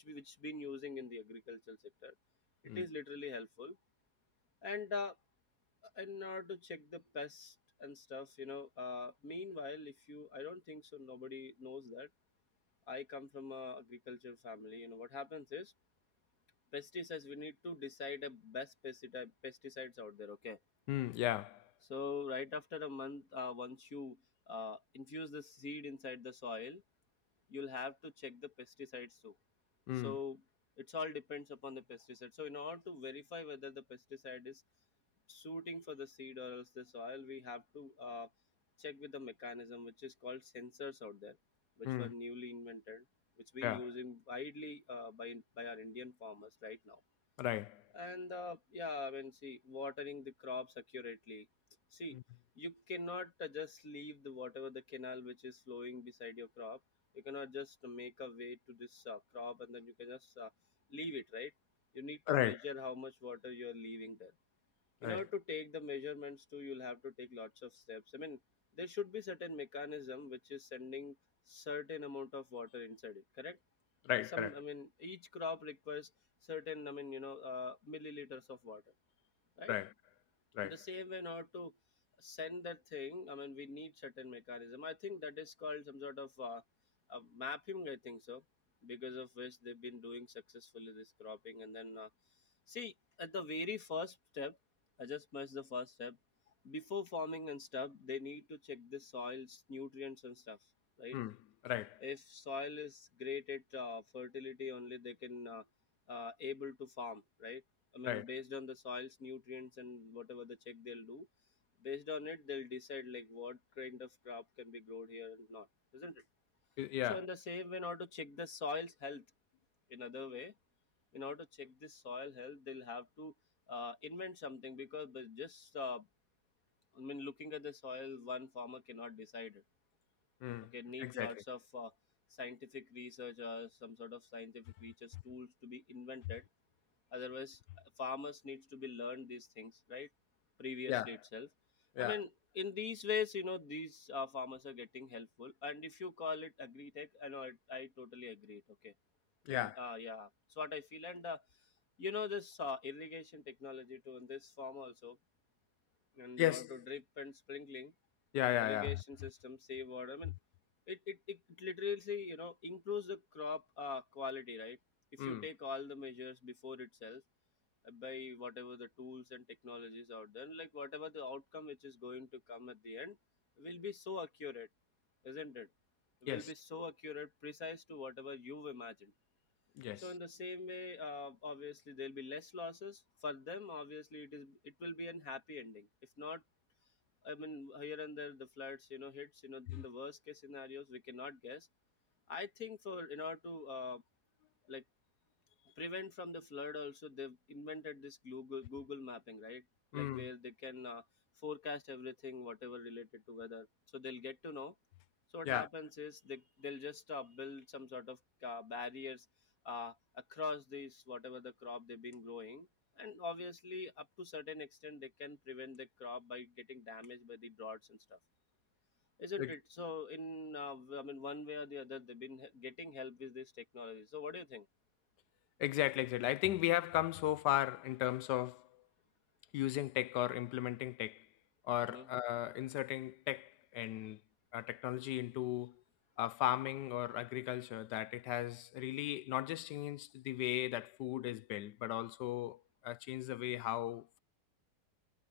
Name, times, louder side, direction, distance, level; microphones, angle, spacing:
voice 1, 0.0-1.8 2.0-2.1 2.6-3.8 4.6-5.2 6.0-12.1 12.9-15.7 16.7-20.6 21.9-24.2 24.5-26.8 27.5-29.3 30.0-30.4 30.8-34.6 35.3-38.3 38.8-41.4 41.8-43.0 43.4-47.0 47.9-51.5 51.9-52.2 52.6-56.8 57.1-60.5 60.9-61.5 61.9-64.3 65.0-68.4 68.7-71.2 71.5-73.6 74.3-76.1 76.5-78.8 79.6-79.7 80.6-81.8 82.2-86.6 87.1-88.4 88.8-92.1 92.7-94.6 95.0-96.2 96.6-100.6 101.0-101.2 102.0-105.7 106.1-107.6 107.9-111.3 111.8-115.7 115.9-116.2 117.1-119.2 119.9-120.5 121.1-123.3 123.7-126.1 126.9-129.6 130.7-131.9 132.4-136.5 137.1-137.6 138.0-140.1 140.6-141.5 142.0-142.3 142.6-148.9 149.5-150.3 150.6-151.4 152.0-155.2 156.2-157.9 158.6-160.3 160.9-164.8 165.1-167.2 167.8-173.2 173.6-174.7 175.2-175.7 176.2-179.1 180.0-185.9 186.2-186.4 187.2-191.7 192.3-194.0 194.7-194.8 195.6-199.6 199.9-201.1 201.4-203.7 203.9-204.7 205.3-209.2 209.7-212.7 213.0-218.2 219.2-224.7 231.9-232.1, left 4 dB, 55° left, 2.2 m, -44 dB
voice 2, 20.9-21.7 29.9-30.2 41.8-42.1 43.6-43.9 47.4-47.8 52.1-52.2 62.3-62.6 65.0-65.2 74.0-74.5 79.7-79.9 80.5-80.8 101.1-101.4 101.6-102.0 108.1-108.2 116.8-117.2 130.4-130.7 131.0-131.4 140.9-141.2 142.0-142.2 149.5-149.8 156.4-156.8 158.3-159.0 165.2-165.5 176.3-176.5 179.8-180.1 189.7-189.8 199.9-200.3 205.4-205.7 219.4-219.5 225.6-228.7 229.5-231.3 231.6-234.2 234.5-235.8 236.2-244.2, left 15 dB, 75° left, 1.1 m, -36 dB
omnidirectional pair, 1.9 m